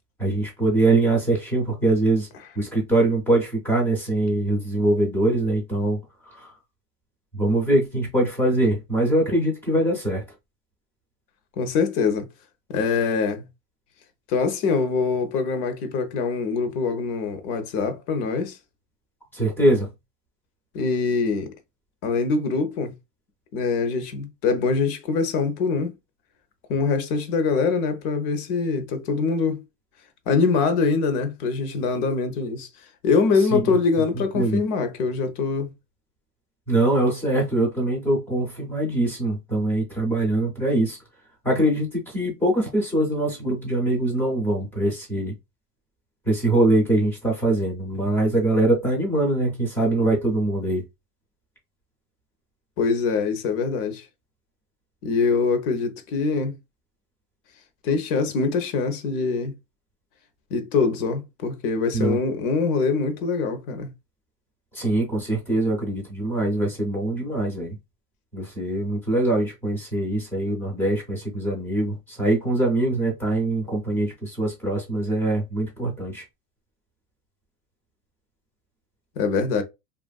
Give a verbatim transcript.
A gente poder alinhar certinho, porque às vezes o escritório não pode ficar, né, sem os desenvolvedores, né? Então, vamos ver o que a gente pode fazer. Mas eu acredito que vai dar certo. Com certeza. É, então, assim, eu vou programar aqui para criar um grupo logo no WhatsApp para nós. Certeza? E além do grupo, é, a gente, é bom a gente conversar um por um com o restante da galera, né? Para ver se tá todo mundo animado ainda, né? Pra gente dar andamento nisso. Eu mesmo eu tô Sim, com ligando para certeza. confirmar que eu já tô. Não, é o certo. Eu também estou confirmadíssimo. Também trabalhando para isso. Acredito que poucas pessoas do nosso grupo de amigos não vão para esse, para esse rolê que a gente está fazendo. Mas a galera tá animando, né? Quem sabe não vai todo mundo aí. Pois é, isso é verdade. E eu acredito que tem chance, muita chance de ir todos, ó. Porque vai ser Não. um, um rolê muito legal, cara. Sim, com certeza, eu acredito demais. Vai ser bom demais, velho. Vai ser muito legal a gente conhecer isso aí, o Nordeste, conhecer com os amigos. Sair com os amigos, né? Estar em companhia de pessoas próximas é muito importante. É verdade.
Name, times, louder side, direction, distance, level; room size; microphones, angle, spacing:
voice 1, 0.2-2.3 2.6-6.0 6.2-6.6 7.3-10.2 19.3-19.9 33.5-33.6 34.3-34.6 36.7-41.0 41.4-45.3 46.3-50.8 61.9-62.2 64.7-67.8 68.3-76.2, right 2 dB, 5° left, 0.4 m, -23 dB
voice 2, 11.6-12.3 12.7-13.5 14.3-18.6 20.7-21.5 22.0-22.9 23.5-25.9 26.7-29.6 30.3-32.7 33.0-35.7 52.8-54.1 55.0-56.5 57.8-59.5 60.5-63.9 79.2-79.6, left 4 dB, 75° left, 0.8 m, -23 dB
2.8 x 2.4 x 2.2 m
cardioid pair, 170°, 46 cm